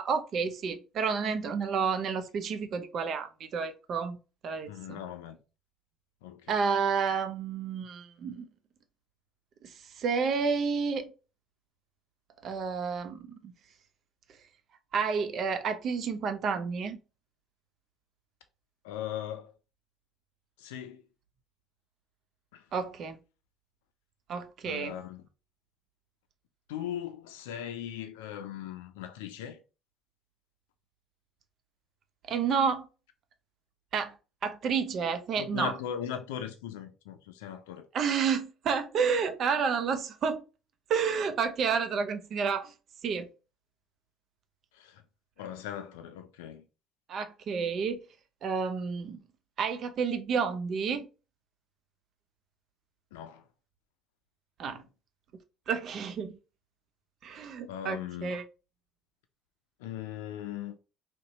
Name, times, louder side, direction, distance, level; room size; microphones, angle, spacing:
voice 1, 0.0-4.2 4.4-5.0 6.5-8.5 9.6-11.1 12.4-13.5 14.9-17.0 22.7-23.2 24.3-25.0 32.3-32.9 33.9-34.2 34.4-35.7 37.9-40.4 40.9-42.7 43.0-43.3 47.1-48.0 48.4-49.2 49.6-51.0 54.6-54.8 55.7-56.4 57.2-58.4, right 6 dB, 55° right, 0.6 m, -30 dB
voice 2, 4.7-5.4 6.2-6.7 18.8-19.5 20.6-21.0 22.5-22.6 24.6-25.2 26.7-29.6 35.4-37.9 44.7-45.0 45.4-46.6 53.1-53.4 54.7-54.8 57.7-58.4 59.8-60.8, left 10 dB, 90° left, 0.4 m, -39 dB
2.7 x 2.2 x 3.9 m
supercardioid pair, 70°, 0 cm